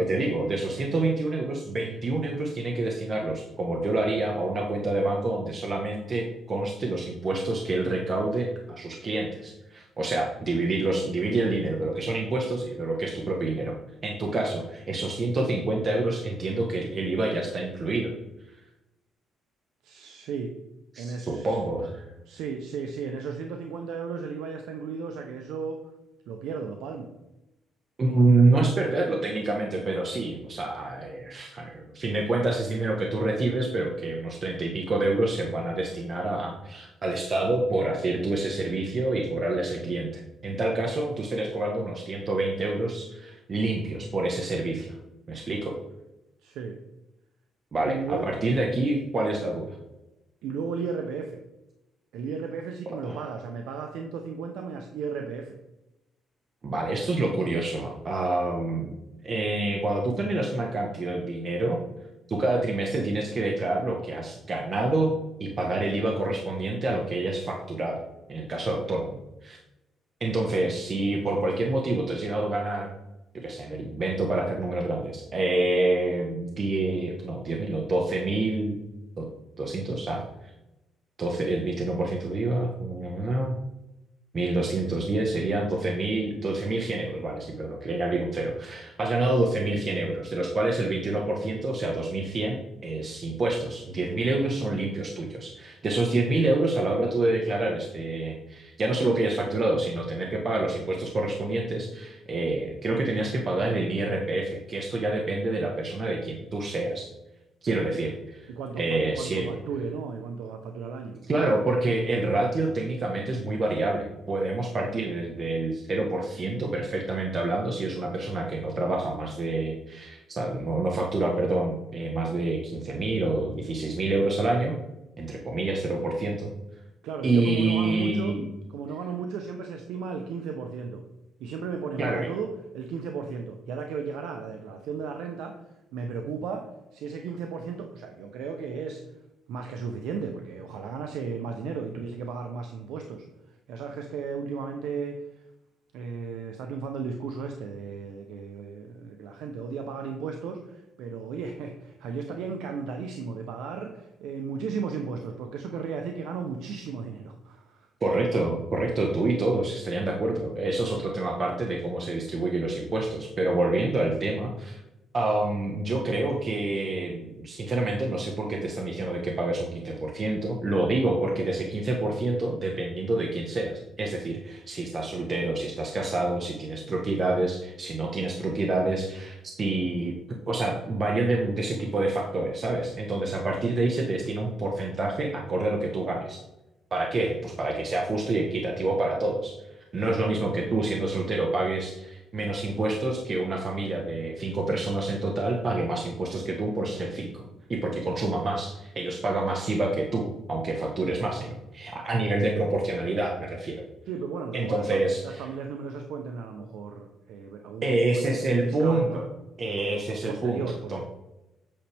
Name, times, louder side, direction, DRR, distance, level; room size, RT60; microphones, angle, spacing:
voice 1, 0.0-13.7 14.0-18.1 20.9-22.1 28.0-45.0 45.3-45.7 47.7-49.8 53.0-53.2 56.6-58.9 59.2-61.8 62.3-65.1 65.4-68.0 68.3-69.6 70.2-72.9 73.3-78.8 79.2-79.3 79.6-80.5 81.2-83.6 84.3-107.1 107.6-108.5 108.8-109.5 111.3-124.7 125.2-126.5 127.2-128.4 132.0-132.3 158.0-164.8 165.1-180.1 180.5-186.4 186.9-197.4 197.7-203.8 204.5-205.4 207.8-209.2 209.6-210.6 210.9-211.0, right 2 dB, 40° right, 1 dB, 1.2 m, -27 dB
voice 2, 19.8-20.5 21.0-21.6 22.2-25.8 26.3-27.1 46.4-46.8 47.8-48.3 50.4-51.4 52.1-55.6 84.6-84.7 99.6-99.8 108.5-111.2 127.0-128.4 128.7-131.0 131.4-132.5 132.7-135.6 135.9-139.0 139.5-145.4 145.9-157.9 204.1-209.2 210.3-211.0, right 5 dB, 90° right, 4 dB, 0.7 m, -35 dB
8.8 x 6.3 x 3.4 m, 0.94 s
cardioid pair, 90°, 0 cm